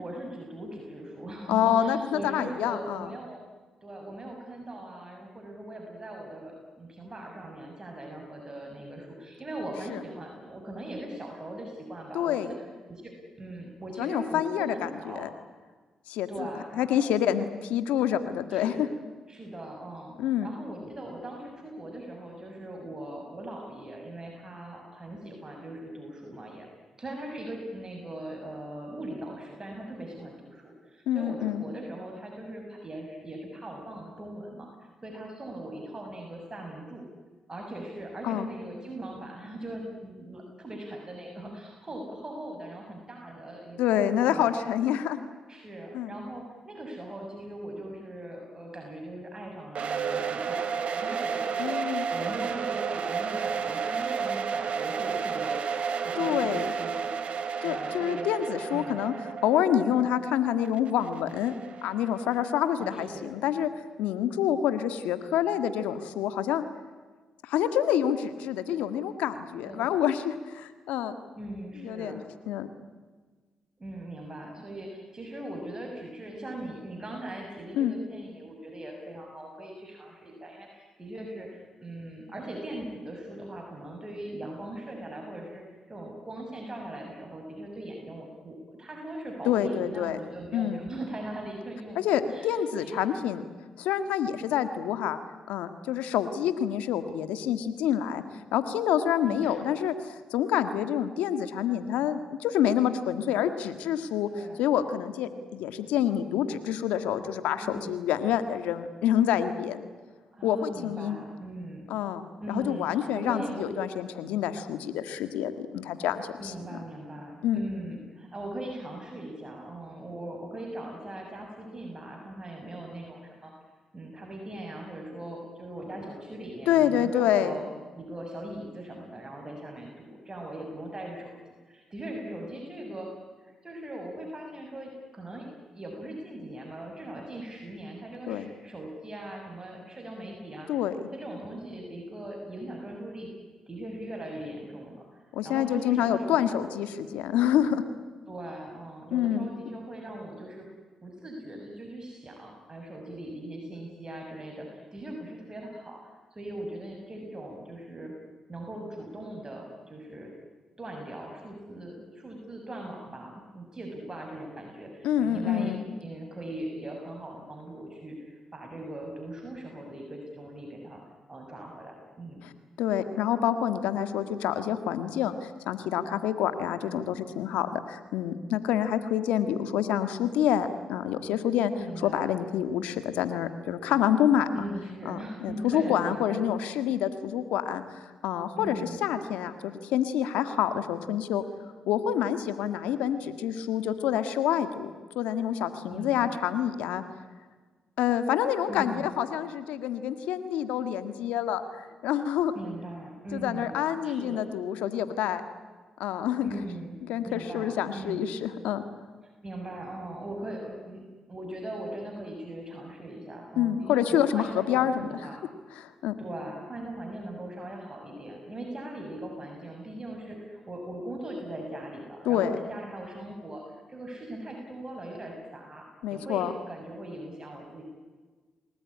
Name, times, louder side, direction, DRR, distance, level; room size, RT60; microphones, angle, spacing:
voice 1, 0.0-3.4 3.8-12.5 12.9-15.3 16.3-17.1 18.5-18.9 19.3-26.7 27.0-37.1 37.5-44.5 45.5-55.6 56.0-58.3 58.7-59.1 62.8-63.3 69.6-69.9 71.3-72.2 73.8-92.0 92.3-93.1 99.2-99.8 104.3-104.6 107.6-108.0 110.3-111.9 112.4-113.7 116.4-123.5 123.9-127.6 128.0-131.4 131.6-133.1 133.4-140.7 141.1-143.3 143.7-146.5 148.3-150.7 151.0-158.2 158.5-160.3 160.8-171.0 171.3-172.5 181.8-182.3 184.5-186.4 188.6-189.0 195.9-196.4 198.7-199.1 202.5-203.8 204.0-204.4 206.4-208.2 209.2-211.0 211.3-215.4 216.2-223.6 223.9-227.8, right 1 dB, 30° right, 1 dB, 6.6 m, -40 dB
voice 2, 1.5-3.1 9.9-10.0 12.1-12.5 14.0-15.3 16.1-16.5 16.7-18.9 20.2-20.5 31.1-31.6 38.2-38.5 43.8-45.2 45.9-46.1 51.6-52.0 56.2-56.7 57.6-59.1 59.4-61.5 61.8-63.7 64.0-66.6 67.4-71.1 71.8-72.7 77.8-77.9 89.5-90.2 90.5-90.8 92.0-93.4 93.8-95.2 95.5-98.2 98.5-104.3 104.6-109.9 110.4-111.2 111.9-112.2 112.5-116.8 117.4-117.6 126.7-127.6 138.3-138.5 140.7-141.0 145.3-147.8 149.1-149.5 165.0-165.8 172.4-172.5 172.8-181.7 182.0-184.5 185.1-191.4 191.9-194.9 195.2-197.0 198.0-202.5 203.3-205.4 206.0-206.5 207.1-208.8 213.6-215.1 215.8-216.2 222.3-222.6 226.0-226.5, left 10 dB, 85° left, 10 dB, 1.7 m, -27 dB
sound 1, 49.7-62.6, right 6 dB, 65° right, 2.6 m, -32 dB
28.0 x 19.0 x 9.9 m, 1.4 s
supercardioid pair, 45°, 2 cm